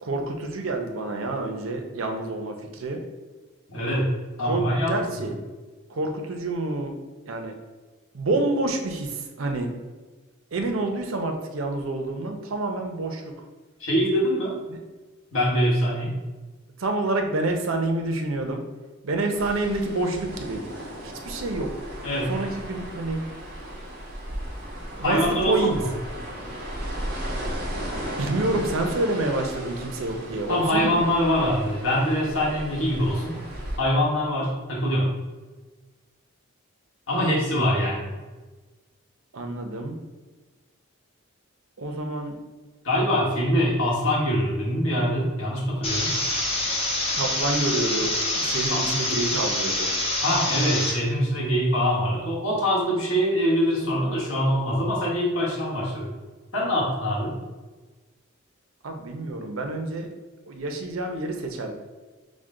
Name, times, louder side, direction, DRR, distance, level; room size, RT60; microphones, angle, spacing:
voice 1, 0.0-3.0 4.4-5.3 5.9-6.9 7.3-7.5 8.1-9.7 10.5-13.3 14.7-14.8 16.8-18.6 19.0-20.6 21.0-21.7 22.3-23.2 25.0-25.2 25.5-25.8 28.2-31.0 37.1-37.4 39.3-40.0 41.8-42.4 47.1-49.9 58.8-60.1 60.5-61.7, right 2 dB, 75° right, 4 dB, 0.6 m, -28 dB
voice 2, 3.7-4.1 4.4-5.0 13.8-14.6 15.3-16.1 22.0-22.3 25.0-25.9 30.5-33.4 33.8-35.1 37.1-38.1 42.8-46.1 48.7-48.8 50.2-56.1 56.5-57.3, equal, 75° left, -4 dB, 1.2 m, -24 dB
sound 1, 19.4-33.8, equal, 50° right, 0.9 m, -35 dB
blue-noise, 45.8-50.9, left 1 dB, 30° left, 0.8 m, -26 dB
6.1 x 2.2 x 3.7 m, 1.3 s
head